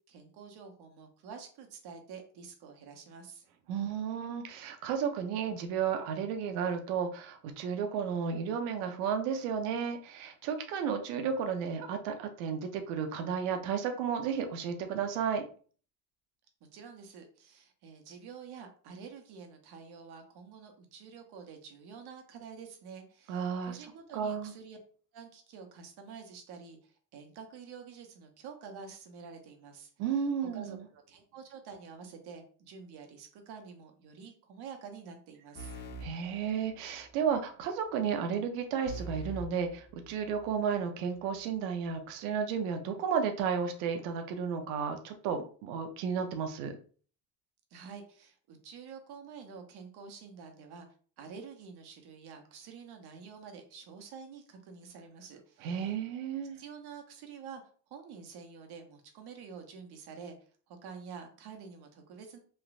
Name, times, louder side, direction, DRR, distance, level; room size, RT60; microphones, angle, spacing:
voice 1, 0.1-3.4 16.7-24.8 25.1-35.8 47.7-50.9 51.2-55.9 56.6-57.6 57.9-60.4 60.7-62.4, right 6 dB, 60° right, 4 dB, 0.9 m, -48 dB
voice 2, 3.7-15.5 23.3-23.8 24.1-24.5 30.0-30.8 36.0-46.7 55.6-56.6, right 7 dB, 85° right, 6 dB, 0.7 m, -33 dB
sound 1, 35.6-37.2 38.9-40.6, right 2 dB, 55° left, 1.0 m, -44 dB
3.2 x 2.4 x 2.4 m, 0.43 s
supercardioid pair, 75°, 45 cm